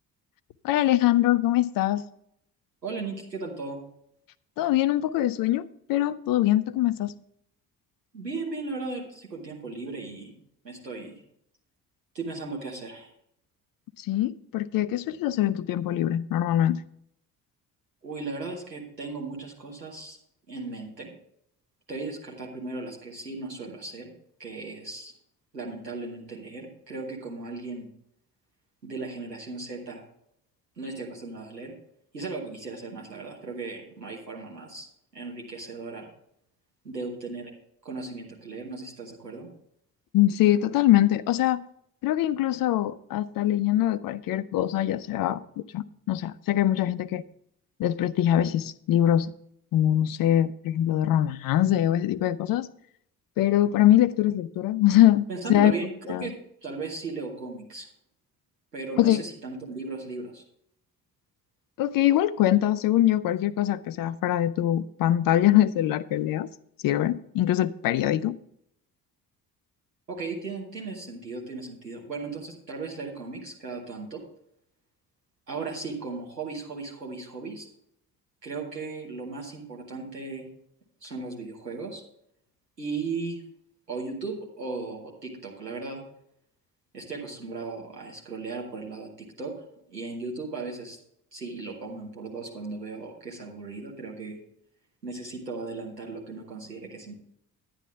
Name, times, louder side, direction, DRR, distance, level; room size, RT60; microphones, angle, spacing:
voice 1, 0.6-2.0 4.6-7.1 14.0-16.8 40.1-41.6 42.0-47.2 47.8-49.3 49.7-52.7 53.4-55.7 56.1-56.3 59.0-59.2 61.8-66.5 66.8-68.3, left 13 dB, 45° left, 16 dB, 0.6 m, -23 dB
voice 2, 2.8-3.8 8.1-10.4 10.6-11.2 12.1-13.1 18.0-20.2 20.5-21.1 21.9-24.1 24.4-25.1 25.5-27.9 28.8-30.0 30.8-31.7 32.1-34.9 35.1-36.1 36.8-37.5 37.8-39.5 55.3-56.3 56.6-57.9 58.7-60.4 70.1-74.2 75.5-77.7 78.4-80.5 81.0-82.0 82.8-83.4 83.9-86.0 86.9-89.5 89.9-91.0 91.3-94.4 95.0-97.1, right 3 dB, 90° right, -1 dB, 1.2 m, -36 dB
10.5 x 10.0 x 3.5 m, 0.71 s
figure-of-eight pair, 45°, 48 cm